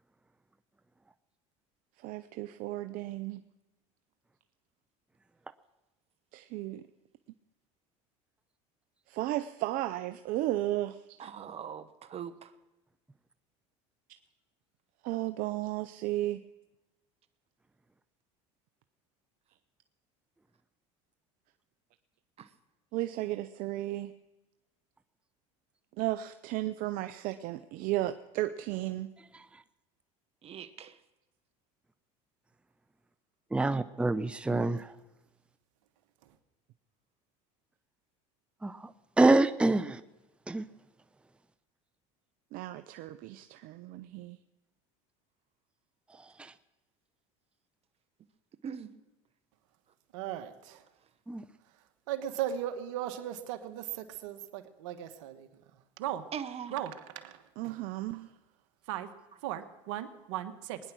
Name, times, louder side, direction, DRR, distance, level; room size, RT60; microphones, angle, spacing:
voice 1, 2.0-3.4 6.3-6.8 9.1-11.1 15.0-16.4 22.9-24.1 26.0-29.1 34.5-34.8 42.5-44.4 57.6-58.3, right 15 dB, 65° right, 11 dB, 0.6 m, -34 dB
voice 2, 11.2-12.5 22.4-22.5 30.4-31.0 48.6-48.9 56.3-56.8, right 8 dB, 40° right, 11 dB, 1.2 m, -41 dB
voice 3, 33.5-34.9 38.6-38.9 39.2-40.0 40.5-40.6 46.4-46.5 51.3-51.4, right 2 dB, 5° right, 11 dB, 0.6 m, -26 dB
voice 4, 50.1-50.8 52.1-55.5 56.0-56.2 56.7-57.4 57.6-57.7 58.9-59.1 59.4-60.8, right 11 dB, 80° right, 9 dB, 1.3 m, -37 dB
21.5 x 10.5 x 6.2 m, 1.0 s
supercardioid pair, 95°, 16 cm